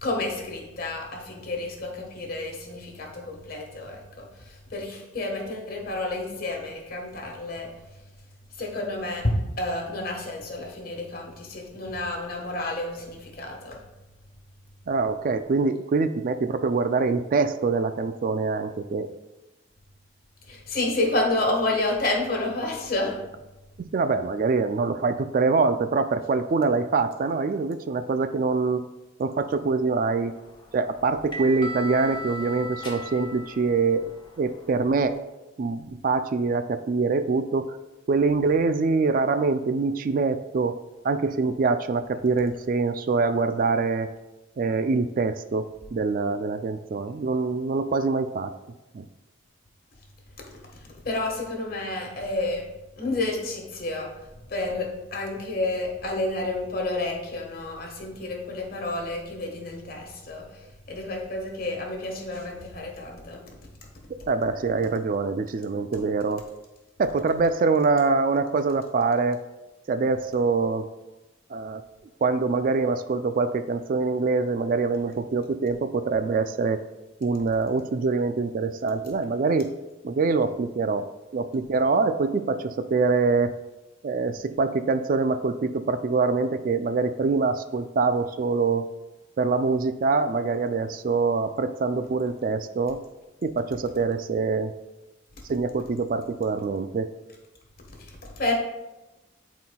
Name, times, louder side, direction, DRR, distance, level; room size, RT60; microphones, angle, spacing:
voice 1, 0.0-7.7 8.6-13.8 20.5-23.2 50.7-52.6 53.0-54.1 54.5-63.4 98.0-98.5, left 2 dB, 50° left, 0 dB, 1.4 m, -30 dB
voice 2, 14.9-19.1 23.8-28.8 29.2-30.3 30.7-34.0 34.4-35.2 35.6-37.8 38.1-40.8 41.0-44.1 44.6-48.5 48.9-49.0 64.3-66.4 67.0-69.4 69.9-70.9 71.5-71.8 72.2-76.8 77.2-79.8 80.0-81.1 81.3-83.5 84.0-88.9 89.4-93.0 93.4-94.7 95.5-97.1, right 4 dB, 45° right, 10 dB, 0.3 m, -24 dB
sound 1, 30.2-35.1, equal, 25° left, 0.8 m, -38 dB
12.5 x 4.1 x 2.3 m, 1.0 s
head